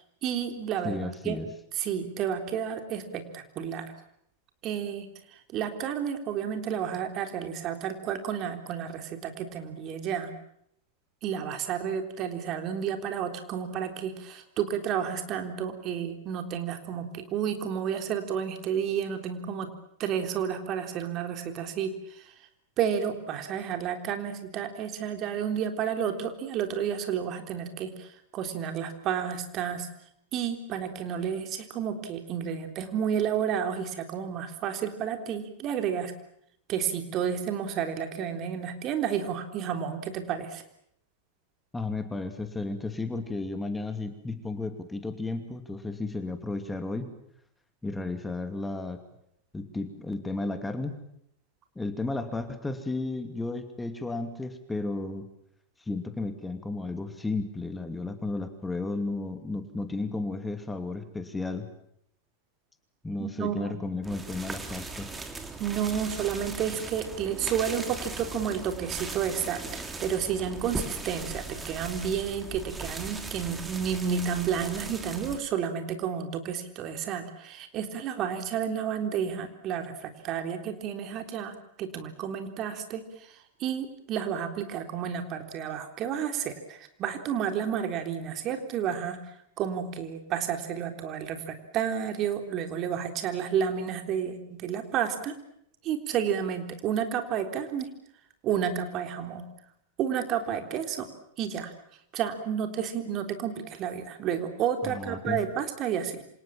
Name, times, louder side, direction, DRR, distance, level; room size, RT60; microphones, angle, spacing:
voice 1, 0.2-1.4 1.8-3.9 4.6-10.3 11.2-19.7 20.0-22.3 22.8-29.9 30.3-36.1 36.7-40.6 63.2-63.8 65.6-89.2 89.6-95.3 95.8-97.9 98.4-99.5 100.0-101.1 101.4-101.7 102.1-106.2, right 8 dB, 35° right, 7 dB, 3.6 m, -31 dB
voice 2, 0.8-1.5 41.7-47.1 47.8-49.0 49.5-51.0 51.8-55.3 55.8-61.7 63.0-65.1 104.8-105.4, left 2 dB, 10° left, 8 dB, 2.6 m, -33 dB
sound 1, 64.0-75.4, right 3 dB, 10° right, 3.4 m, -39 dB
28.0 x 27.0 x 7.5 m, 0.74 s
figure-of-eight pair, 90°, 0 cm